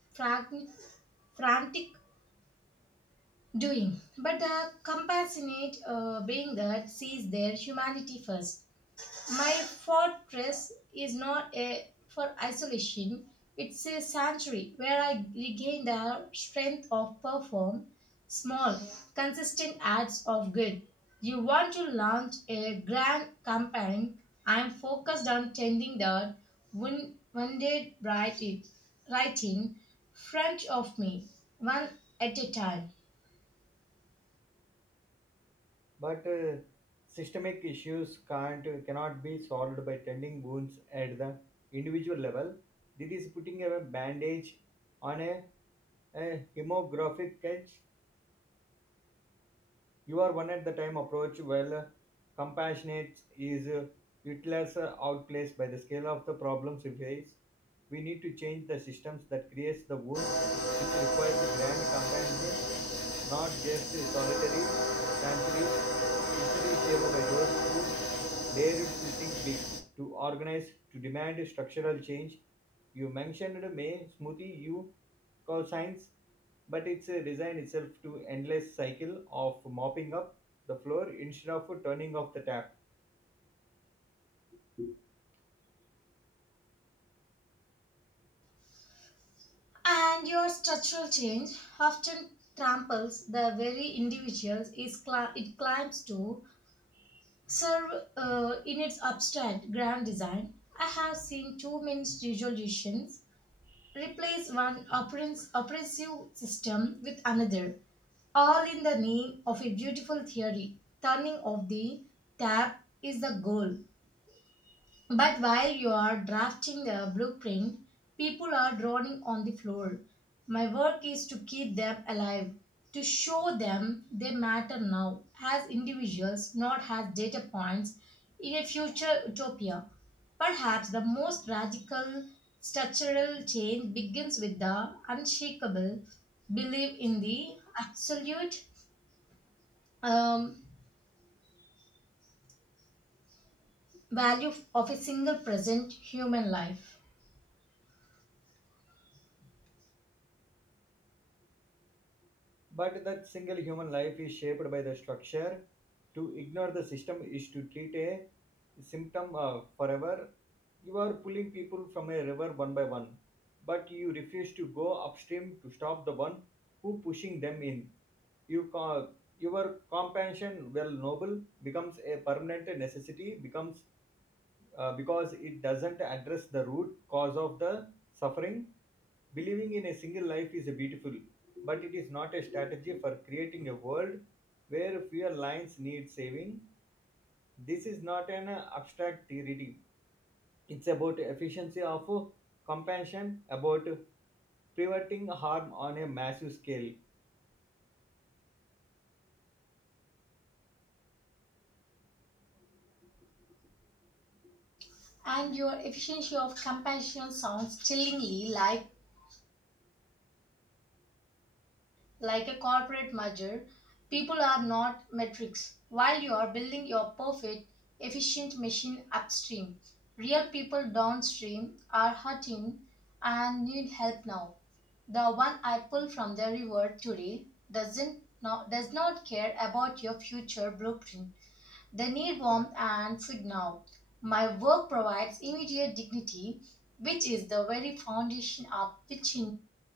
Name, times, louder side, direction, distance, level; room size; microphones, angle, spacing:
voice 1, 0.1-0.9 1.4-1.8 3.5-8.5 9.0-11.8 12.2-13.2 13.6-17.8 18.3-20.8 21.2-24.1 24.4-26.3 26.7-27.1 27.3-28.6 29.1-29.7 30.2-31.2 31.6-31.9 32.2-32.9 89.8-92.3 92.6-96.4 97.5-100.5 100.7-103.1 103.9-107.7 108.3-110.7 111.0-112.0 112.4-112.8 113.0-113.8 115.1-117.7 118.2-120.0 120.5-122.5 122.9-127.9 128.4-129.8 130.4-132.2 132.6-136.0 136.5-138.6 140.0-140.6 144.1-146.9 205.2-208.8 212.2-213.6 214.1-217.6 218.0-219.7 220.2-222.8 223.2-224.5 225.1-227.4 227.7-228.2 228.4-231.3 231.6-233.8 234.2-236.6 237.0-239.5, right 1 dB, 5° left, 0.9 m, -32 dB
voice 2, 36.0-36.6 37.1-41.4 41.7-42.6 43.0-44.5 45.0-45.5 46.1-47.8 50.1-51.9 52.4-53.9 54.2-57.3 57.9-60.3 60.8-62.6 63.2-64.7 65.2-65.8 66.4-67.9 68.5-69.6 70.0-72.4 72.9-74.9 75.5-76.1 76.7-80.3 80.7-82.7 84.8-84.9 97.0-97.2 103.7-104.1 114.6-114.7 152.7-155.6 156.1-158.2 158.9-160.3 160.8-163.2 163.6-166.4 166.8-167.9 168.5-169.1 169.4-173.7 174.7-177.9 178.2-178.7 179.3-181.2 181.6-184.2 184.7-186.7 187.6-189.8 190.7-192.3 192.7-194.0 194.8-196.9, right 1 dB, 10° right, 0.5 m, -36 dB
sound 1, 60.1-69.8, equal, 65° left, 1.0 m, -32 dB
6.0 x 2.7 x 2.6 m
head